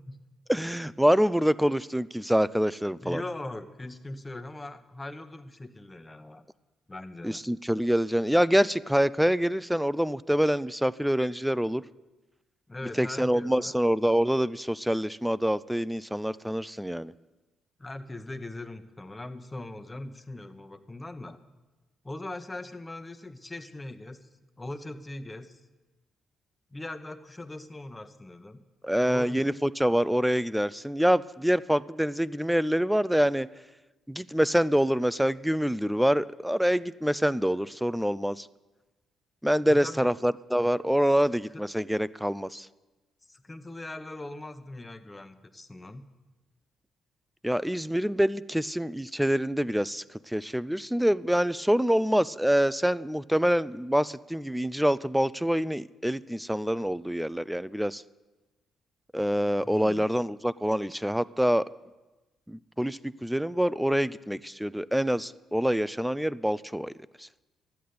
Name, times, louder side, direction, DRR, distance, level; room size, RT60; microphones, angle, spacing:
voice 1, 0.5-3.2 7.2-11.8 13.0-17.1 28.8-33.5 34.1-38.5 39.4-42.7 47.4-58.0 59.1-61.7 62.5-66.9 67.2-67.3, equal, 5° right, 19 dB, 0.4 m, -26 dB
voice 2, 3.0-6.4 6.9-7.4 12.7-13.7 17.8-21.4 22.0-24.3 24.6-25.6 26.7-28.6 29.0-29.5 39.7-40.1 41.5-41.6 43.2-46.1 59.6-60.1, left 2 dB, 15° left, 9 dB, 0.9 m, -40 dB
12.0 x 8.6 x 9.4 m, 1.2 s
cardioid pair, 90°, 0 cm